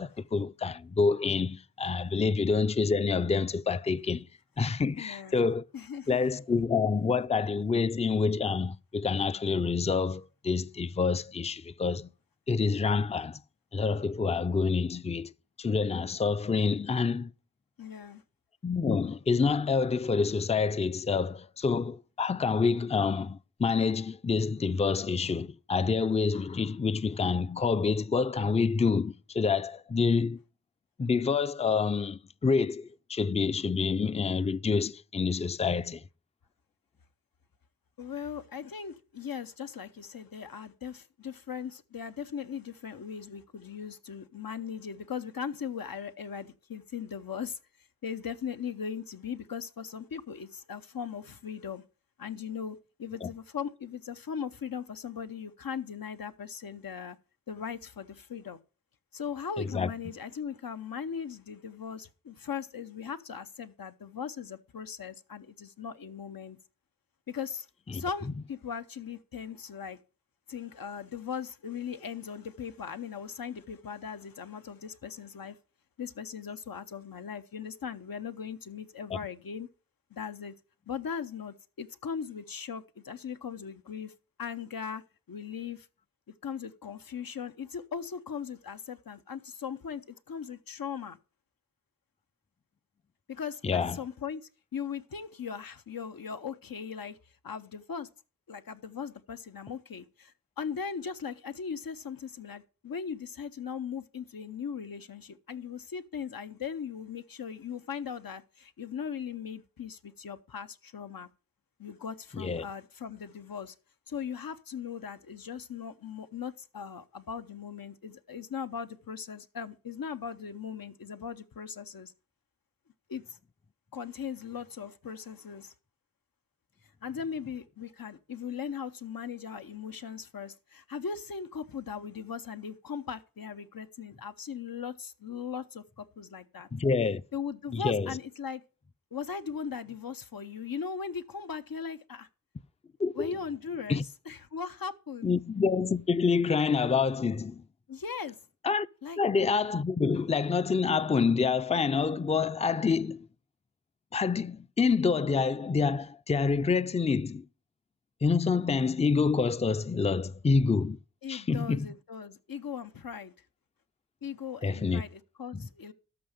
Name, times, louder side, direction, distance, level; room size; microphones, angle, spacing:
voice 1, 0.0-4.3 4.6-5.7 6.1-12.1 12.5-13.4 13.7-15.3 15.6-17.3 18.6-30.4 31.0-36.0 53.2-53.3 59.6-59.9 67.9-68.0 79.1-79.2 93.6-94.0 112.3-112.7 136.7-137.2 137.7-138.2 143.0-143.3 143.9-144.0 145.2-147.6 148.6-148.9 149.2-153.3 154.1-157.4 158.2-161.0 161.3-161.9 164.6-165.0, left 5 dB, 20° left, 0.4 m, -27 dB
voice 2, 5.0-5.4 5.7-6.3 17.8-18.2 38.0-47.6 48.0-51.8 52.2-57.2 57.5-58.6 59.1-66.6 67.3-67.7 67.9-70.0 70.5-75.6 76.0-79.7 80.1-80.5 80.9-84.1 84.4-85.0 85.3-85.9 86.4-91.2 93.3-94.4 94.7-97.2 97.4-98.1 98.5-111.3 111.8-113.7 114.1-122.1 123.1-123.4 123.9-125.7 127.0-136.7 137.3-138.6 139.1-142.3 143.1-145.3 147.9-148.4 149.0-149.2 161.2-163.3 164.2-165.9, left 7 dB, 80° left, 0.8 m, -39 dB
13.0 x 5.6 x 5.0 m
wide cardioid pair, 45°, 34 cm